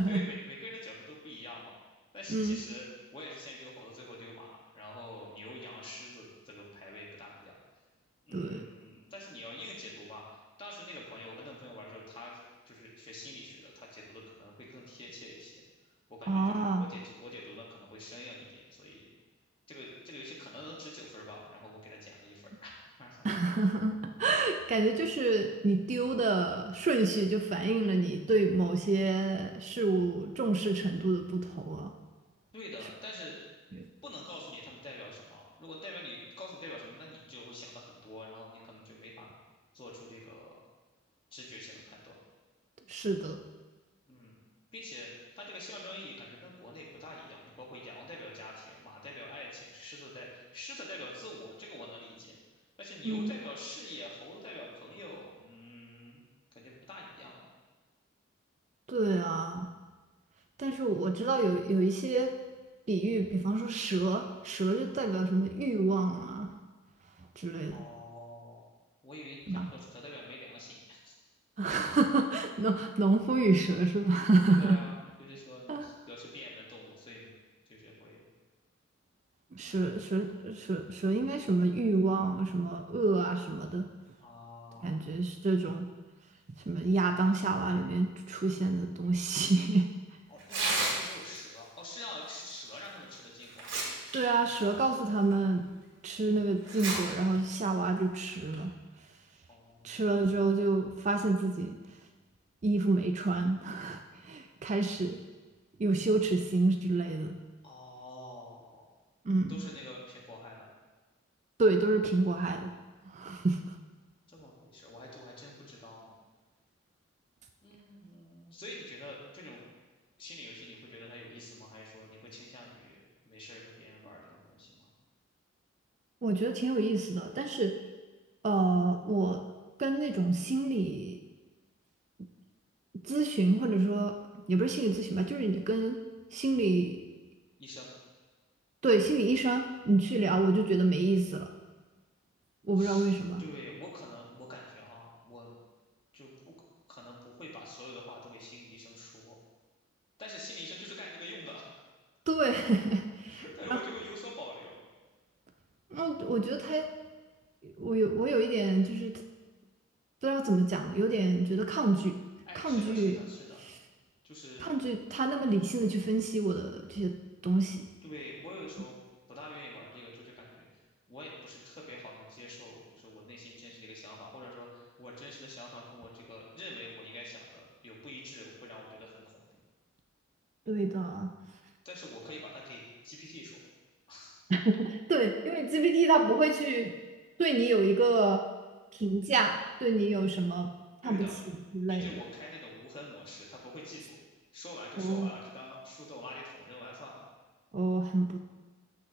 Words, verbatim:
对，每每个人的角度都不一样嘛。但是其嗯。实我也是先丢猴子，最后丢马，然后牛羊狮子这个排位不大一样。对。嗯，但是你要硬解读吧，当时那个朋友，我跟那个朋友玩的时候，他就是学心理学的，他解读的可能会更贴切一些。我感觉就是我解啊。我解读的可能会生硬一点，所以这个这个游戏可能能值九分儿吧，然后我给他减了一分儿。感觉就是你丢的顺序就反映了你对某些事物重视程度的不同啊。对的，但是不能告诉你它们代表什么。如果代表你告诉你代表什么，那你就会想的很多，然后你可能就没法做出这个直觉性的判断。是的。嗯，并且它这个象征意义感觉跟国内不大一样，包括羊代表家庭，马代表爱情，狮子代狮子代表自我，这个我能理解。但是牛代表嗯。事业，猴子代表朋友，嗯，感觉不大一样。对啊，但是我知道有有一些比喻，比方说蛇，蛇就代表什么欲望啊之类的。哦，我以为你想说蛇代表没良心。农农夫与蛇是吧？对啊，就是说蛇是变的动物，所以就是会。蛇蛇蛇蛇应该什么欲望什么恶啊什么的，感啊。觉是这种什么亚当夏娃里面出现的东西。哦，动物世界里没有蛇，哦，是让蛇让他们吃的禁果。对啊，蛇告诉他们吃那个禁果，然后夏娃就吃了，吃哦。了之后就发现自己衣服没穿，开始有羞耻心之类的。哦，都是那嗯。个苹果害的。对，都是苹果害的。这么回事，我还我还真不知道呢。嗯，所以你觉得这种心理游戏，你会觉得它有意思吗？还是说你会倾向于没事儿跟别人玩儿这种东西吗？我觉得挺有意思的，但是，呃，我跟那种心理咨询或者说也不是心理咨询吧，就是你跟心理医生。对，心理医生，你去聊我就觉得没意思了。我不知道为什么。对，我可能我感觉哈，我就不可能不会把所有的话都给心理医生说，但是心理医生就是干这个用的。对。但是我就会有所保留。嗯，我觉得他，我有我有一点就是不知道怎么讲，有点觉得抗拒，哎，抗是的，是的，拒，是的，就是抗拒他那么理性的去分析我的这些东西。对，我有的时候不大愿意玩这个，就是感觉我也不是特别好能接受，就是我内心真实的一个想法，或者说我真实的想法跟我这个认为我应该想的有不一致，会让我觉得很恐怖。对的。但是我可以把它给 G P T 说。对，因为 G P T 它不会去对你有一个评价，对你有什么看对的，不起之类的。毕竟我开那种无痕模式，它不会记住，说完就说完哦。了，就当树洞垃圾桶扔完算了。哦，很不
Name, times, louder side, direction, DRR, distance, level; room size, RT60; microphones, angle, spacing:
voice 1, 0.0-1.7 2.1-2.9 3.1-7.5 8.3-15.6 16.1-19.1 19.7-22.7 23.0-23.3 32.5-33.4 34.0-39.3 39.7-40.6 41.3-42.2 44.1-44.4 44.7-52.4 52.8-56.2 56.6-57.5 67.7-68.6 69.0-71.1 74.5-77.3 77.7-78.2 79.7-79.8 84.2-85.0 90.3-93.7 99.5-100.4 107.6-108.9 109.5-110.6 114.3-116.1 117.6-119.6 120.2-124.9 137.6-137.9 142.8-143.1 143.4-145.5 146.1-146.5 146.9-149.4 150.2-151.8 153.3-154.8 162.5-163.6 164.2-164.7 168.0-169.0 169.3-170.8 171.1-179.4 181.9-183.6 184.1-184.4 191.0-191.4 191.9-194.2 194.5-197.2, left 1 dB, 25° left, -3 dB, 1.6 m, -46 dB
voice 2, 8.3-8.7 16.3-16.9 23.2-31.9 33.8-33.9 42.9-43.4 53.0-53.3 58.9-59.7 60.6-62.3 62.9-66.5 67.4-67.8 69.5-69.7 71.6-74.8 75.7-75.9 79.5-83.9 84.8-85.9 86.5-89.9 94.1-95.7 96.0-98.7 99.8-101.8 102.6-105.2 105.8-107.4 109.3-109.6 111.6-112.7 113.1-113.7 126.2-127.8 128.4-129.4 129.8-131.2 133.0-134.1 134.5-136.0 136.3-137.0 138.8-141.5 142.7-143.4 152.3-153.4 153.7-153.8 155.9-156.9 157.6-159.1 160.2-162.2 162.5-163.3 163.7-163.8 164.6-167.2 167.4-167.9 180.7-181.3 184.5-186.9 187.4-188.4 188.9-190.7 191.0-191.3 191.7-192.1 195.0-195.3 197.7-198.4, right 3 dB, 35° right, 6 dB, 0.4 m, -28 dB
Tearing, 90.4-91.4 92.8-92.9 93.4-94.2 94.5-94.6 95.3-95.4 96.6-96.9 97.3-97.4 98.3-98.5, right 3 dB, 80° right, 2.4 m, -32 dB
13.5 x 6.3 x 3.0 m, 1.3 s
head